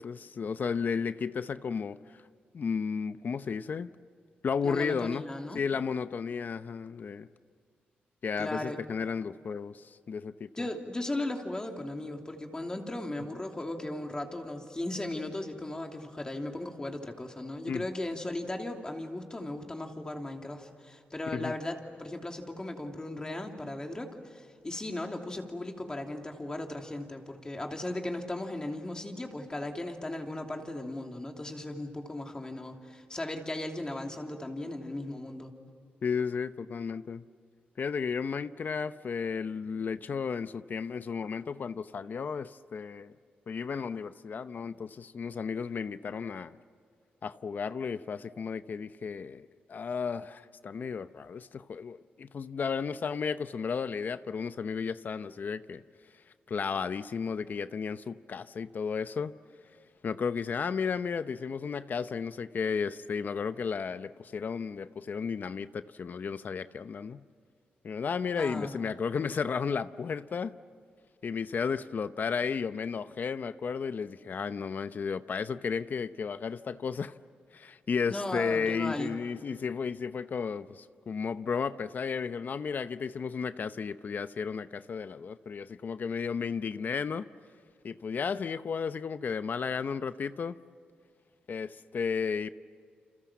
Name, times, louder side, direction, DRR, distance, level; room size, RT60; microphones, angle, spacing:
voice 1, 0.0-2.2 2.5-3.9 4.4-5.2 5.5-7.3 8.2-10.5 17.7-17.9 21.3-21.6 36.0-37.2 37.8-43.2 43.5-46.6 47.2-55.8 56.5-59.3 60.0-67.2 67.8-70.6 71.2-77.1 77.5-87.3 87.8-90.6 91.5-92.5, left 6 dB, 55° left, 13 dB, 0.7 m, -33 dB
voice 2, 4.6-5.6 8.4-8.8 10.6-35.5 68.4-68.9 78.1-79.1, left 1 dB, 20° left, 3 dB, 3.0 m, -37 dB
29.0 x 27.5 x 7.3 m, 2.2 s
cardioid pair, 85°, 4 cm